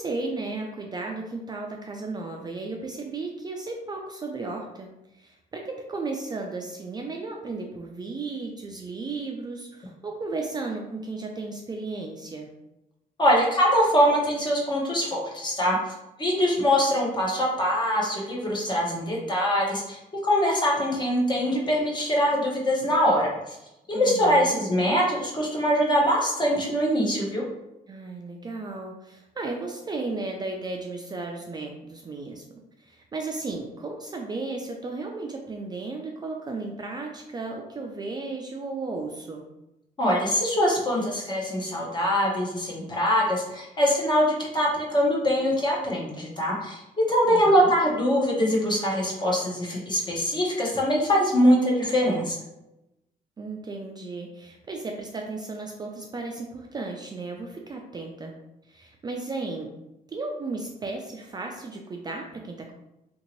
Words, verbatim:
Comecei, né, a cuidar do quintal da casa nova, e aí eu percebi que eu sei pouco sobre horta. Para quem está começando assim, é melhor aprender por vídeos, livros ou conversando com quem já tem experiência? Olha, cada forma tem seus pontos fortes, tá? Vídeos mostram o passo a passo, livros trazem detalhes, e conversar com quem entende permite tirar dúvidas na hora. E misturar Uhum. esses métodos costuma ajudar bastante no início, viu? Ai, legal. Ah, eu gostei, né, da ideia de misturar os métodos mesmo. Mas assim, como saber se eu estou realmente aprendendo e colocando em prática o que eu vejo ou ouço? Olha, se suas plantas crescem saudáveis e sem pragas, é sinal de que está aplicando bem o que aprende, tá? E também Uhum. anotar dúvidas e buscar respostas efe- específicas também faz muita diferença. Entendi. Pois é, prestar atenção nas plantas parece importante, né? Eu vou ficar atenta. Mas, hein, tem alguma espécie fácil de cuidar para quem tá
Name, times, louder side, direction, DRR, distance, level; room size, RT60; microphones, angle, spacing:
voice 1, 0.0-4.9 5.1-12.5 23.9-24.7 27.9-32.4 32.8-39.4 47.3-47.7 53.4-58.3 58.7-59.7 60.1-62.7, right 3 dB, 25° right, 1 dB, 0.3 m, -34 dB
voice 2, 13.2-15.8 16.2-23.3 23.9-27.4 40.0-52.4, equal, 30° left, -2 dB, 0.9 m, -23 dB
2.9 x 2.7 x 2.9 m, 0.91 s
cardioid pair, 135°, 16 cm